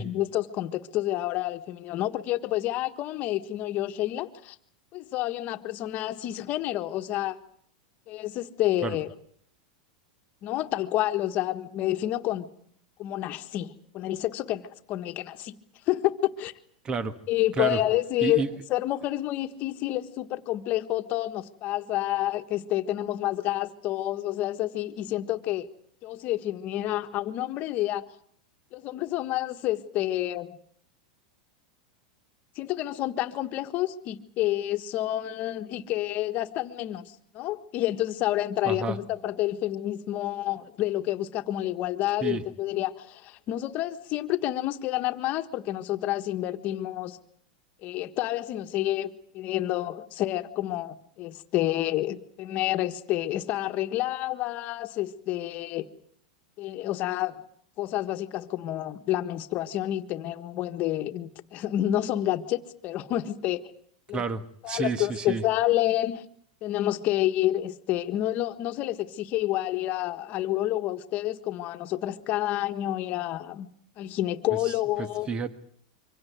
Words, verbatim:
en estos contextos de ahora el feminismo, ¿no? Porque yo te puedo decir, ah, ¿cómo me defino yo, Sheila? Pues soy una persona cisgénero, o sea, es este, claro. ¿no? Tal cual, o sea, me defino con como nací, con el sexo que con el que nací. Claro. Y claro. podría decir, y, y... ser mujer es muy difícil, es súper complejo, todo nos pasa, que este, tenemos más gastos, o sea, es así, y siento que yo si definiera a un hombre, diría, los hombres son más, este, siento que no son tan complejos y que son, y que gastan menos, ¿no? Y entonces ahora entraría con esta parte del feminismo, de lo que busca como la igualdad, sí. y entonces yo diría, nosotras siempre tenemos que ganar más porque nosotras invertimos, eh, todavía si nos sigue pidiendo ser como, este, tener, este, estar arregladas, este, eh, o sea, cosas básicas como la menstruación y tener un buen de, no son gadgets, pero este, claro, sí, las cosas sí, que sí. salen, tenemos que ir, este, no, lo, no se les exige igual ir a, al urólogo a ustedes como a nosotras cada año ir a, al ginecólogo. Pues, pues fíjate,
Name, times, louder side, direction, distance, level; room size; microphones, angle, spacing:
voice 1, 0.0-4.6 4.9-7.4 8.1-9.1 10.4-12.5 13.0-15.5 15.9-16.5 17.3-25.7 26.0-28.0 28.7-30.6 32.5-47.2 47.8-55.9 56.6-57.4 57.8-63.6 64.1-64.2 64.6-66.2 66.6-73.7 74.0-75.3, left 14 dB, 40° left, 1.5 m, -29 dB
voice 2, 38.6-39.0 42.2-42.4 64.1-65.4 75.0-75.5, right 5 dB, 20° right, 1.5 m, -30 dB
25.0 x 16.5 x 9.4 m
supercardioid pair, 140°, 4 cm